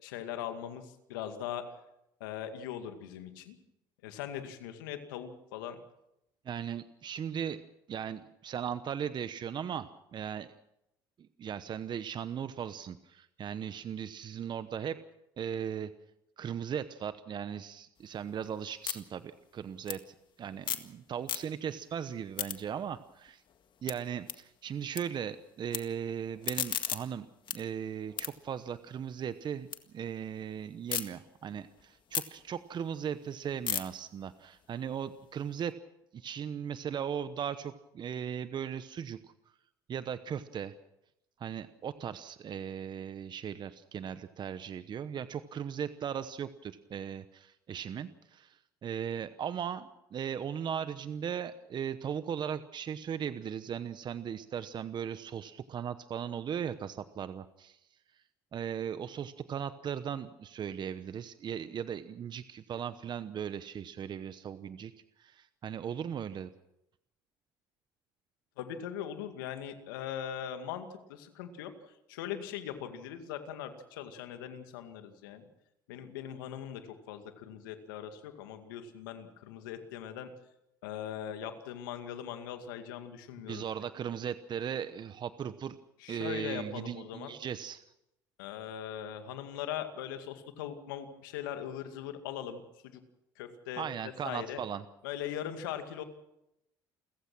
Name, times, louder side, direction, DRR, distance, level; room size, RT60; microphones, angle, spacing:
voice 1, 0.0-1.7 2.2-3.6 4.0-5.8 68.6-71.7 72.1-75.5 75.9-80.3 80.8-83.6 86.0-87.3 88.4-93.0 93.4-94.6 95.0-96.0, left 10 dB, 85° left, 7 dB, 2.2 m, -40 dB
voice 2, 6.4-7.6 7.9-10.5 11.4-15.0 15.4-15.9 16.4-23.4 23.8-27.3 27.5-35.7 36.1-39.2 39.9-40.7 41.4-57.8 58.5-64.9 65.2-66.5 83.5-85.8 86.1-87.8 93.8-94.8, right 8 dB, 45° right, 13 dB, 1.0 m, -38 dB
sound 1, 18.0-20.9 21.2-21.8 22.1-25.0 25.3-25.8 26.2-29.8 30.2-31.0 31.5-35.6, left 8 dB, 50° left, 1.9 m, -39 dB
29.0 x 15.0 x 6.2 m, 0.86 s
hypercardioid pair, 70°, 11 cm